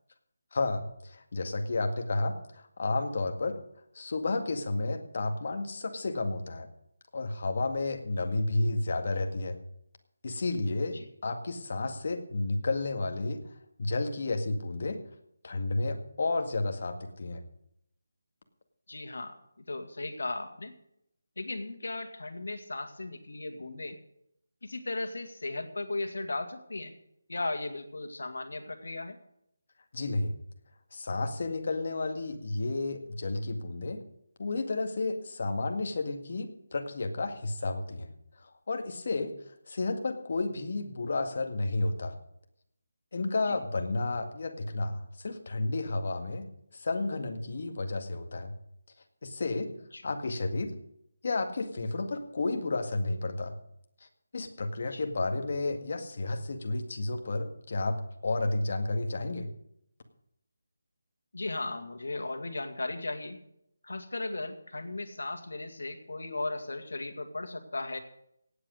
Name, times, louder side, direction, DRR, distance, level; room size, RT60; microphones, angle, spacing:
voice 1, 0.5-3.5 3.9-6.7 7.1-9.6 10.2-13.4 13.8-15.0 15.4-17.4 29.9-30.3 30.9-34.0 34.4-38.1 38.4-42.1 43.1-46.5 46.7-48.5 49.2-49.7 50.0-50.7 51.2-53.5 54.3-59.5, left 2 dB, 45° left, 5 dB, 1.9 m, -31 dB
voice 2, 18.9-20.7 21.4-24.0 24.6-26.9 27.3-29.2 43.5-43.6 49.9-50.0 54.9-55.0 61.3-63.4 63.8-68.0, left 2 dB, 85° left, 7 dB, 2.2 m, -36 dB
17.5 x 8.0 x 6.6 m, 0.75 s
figure-of-eight pair, 175°, 0 cm